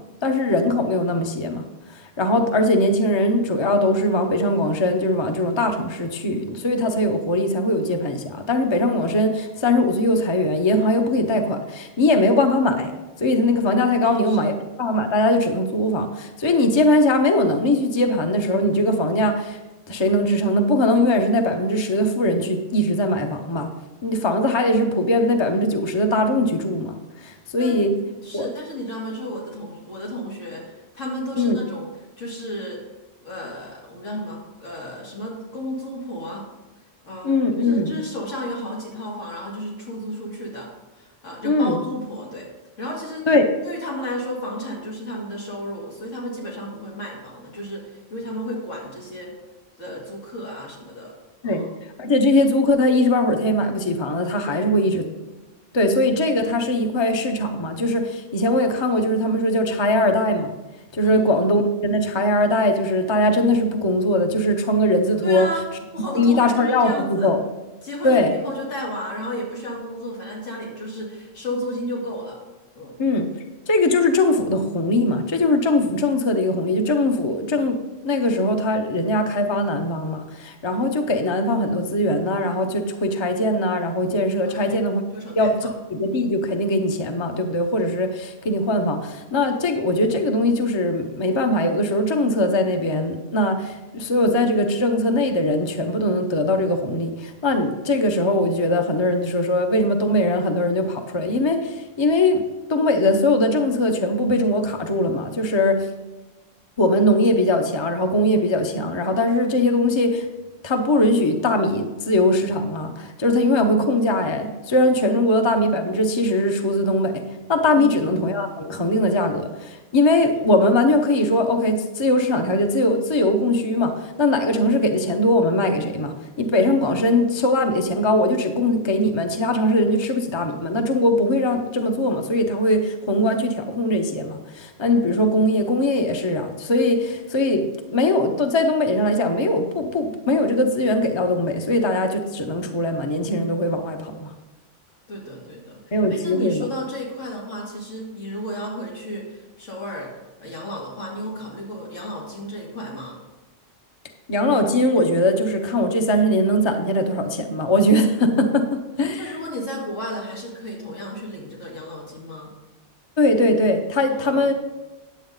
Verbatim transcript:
但是人口没有那么些嘛。然后，而且年轻人主要都是往北上广深，就是往这种大城市去，所以他才有活力，才会有接盘侠。但是北上广深三十五岁又裁员，银行又不给贷款，你也没有办法买，所以他那个房价太高，你又买没办法买，大家就只能租房。所以你接盘侠没有能力去接盘的时候，你这个房价谁能支撑呢？不可能永远是那百分之十的富人去一直在买房吧？你房子还得是普遍那百分之九十的大众居住嘛。所以是，但是你知道吗？就是我的同我的同学，他们都是那种。嗯就是，呃，我们叫什么？呃，什么公租婆啊？呃、嗯，就是就是手上有好几套房，然后就是出租出去的，啊、呃，就包租婆、嗯、对。然后其实对对于他们来说，房产就是他们的收入，所以他们基本上不会卖房的，就是因为他们会管这些的租客啊什么的。对，而且这些租客他一时半会儿他也买不起房子，他还是会一直。对，所以这个它是一块市场嘛，就是以前我也看过，就是他们说叫茶叶二代嘛。就是广东跟那茶叶二代，就是大家真的是不工作的，就是穿个人字拖，拎、啊、一大串钥匙不够。结婚以后就带娃，然后也不需要工作，反正家里就是收租金就够了。嗯，这个就是政府的红利嘛，这就是政府政策的一个红利。就政府政那个时候他人家开发南方嘛，然后就给南方很多资源呐、啊，然后就会拆建呐、啊，然后建设拆建的话要你的地就肯定给你钱嘛，对不对？或者是给你换房。那这个我觉得这个东西就是没办法，有的时候政策在那边，那所有在这个政策内的人全部都能得到这个红利。那你这个时候我就觉得很多人就说说为什么东北人很多人就跑出来，因为因为东北的所有的政策全部被中国卡住了嘛，就是。我们农业比较强，然后工业比较强，然后但是这些东西它不允许大米自由市场啊，就是它永远会控价呀。虽然全中国的大米百分之七十是出自东北，那大米只能同样恒定的价格，因为我们完全可以说 OK 自由市场条件，自由自由供需嘛。那哪个城市给的钱多，我们卖给谁嘛？你北上广深收大米的钱高，我就只供给你们，其他城市的人就吃不起大米嘛。那中国不会让这么做嘛，所以他会宏观去调控这些嘛。那你比如说工业，工业也是啊，所以所以没有都在东北上来讲，没有不不没有这个资源给到东北，所以大家就只能出来嘛，年轻人都会往外跑嘛。对的对的。没有机会。但是你说到这一块的话，其实你如果要回去首尔养老的话，你有考虑过养老金这一块吗？养老金，我觉得就是看我这三十年能攒下来多少钱吧。我觉得。如果你在国外了，还是可以同样去领这个养老金吗？对对对，他他们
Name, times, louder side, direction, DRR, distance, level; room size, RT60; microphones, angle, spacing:
voice 1, 0.2-1.6 1.9-12.9 13.2-19.6 19.9-23.7 24.0-27.9 28.3-28.5 31.3-31.6 37.2-38.0 41.4-41.8 43.3-43.5 51.4-51.7 52.0-55.1 55.7-60.5 60.9-65.5 66.1-67.4 68.0-68.3 73.0-73.3 73.7-77.8 78.0-85.0 85.4-102.4 102.7-105.9 106.8-110.3 110.6-144.3 145.9-146.6 154.3-159.3 163.2-164.5, left 1 dB, 25° left, 5 dB, 0.8 m, -20 dB
voice 2, 14.0-14.5 27.6-31.9 32.2-32.8 33.2-36.5 37.0-42.5 42.8-43.3 43.6-49.4 49.8-51.1 51.4-51.7 54.5-54.7 61.0-61.6 65.2-65.6 65.9-67.3 67.8-72.4 72.8-73.0 84.4-84.8 85.1-85.7 117.8-118.0 145.1-153.2 159.1-162.5 164.1-164.5, equal, 85° left, -3 dB, 2.6 m, -33 dB
10.5 x 7.9 x 3.9 m, 1.1 s
omnidirectional pair, 1.3 m